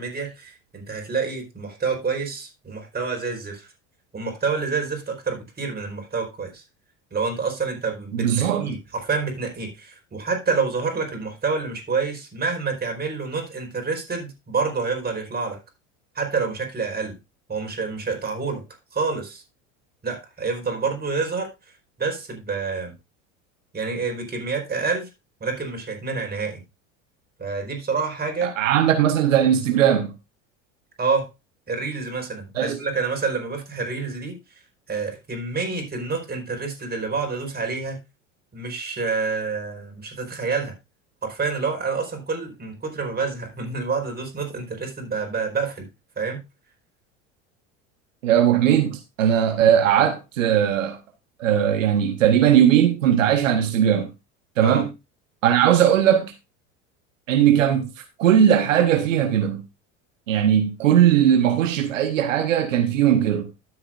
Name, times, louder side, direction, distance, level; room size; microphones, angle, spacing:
voice 1, 0.0-3.7 4.1-6.6 7.1-15.6 16.1-17.2 17.5-18.6 18.9-19.4 20.0-21.5 22.0-22.9 23.7-25.1 25.4-26.6 27.4-28.5 31.0-31.3 31.7-34.4 34.9-38.0 38.5-40.7 41.2-45.9 46.2-46.4 54.6-54.8, right 4 dB, 25° right, 4.5 m, -28 dB
voice 2, 8.1-8.7 28.4-30.1 32.6-32.8 48.2-51.0 51.4-54.1 54.6-54.9 55.4-56.3 57.3-57.9 58.2-59.6 60.3-63.5, right 9 dB, 90° right, 1.2 m, -19 dB
13.0 x 7.7 x 2.5 m
hypercardioid pair, 80°, 38 cm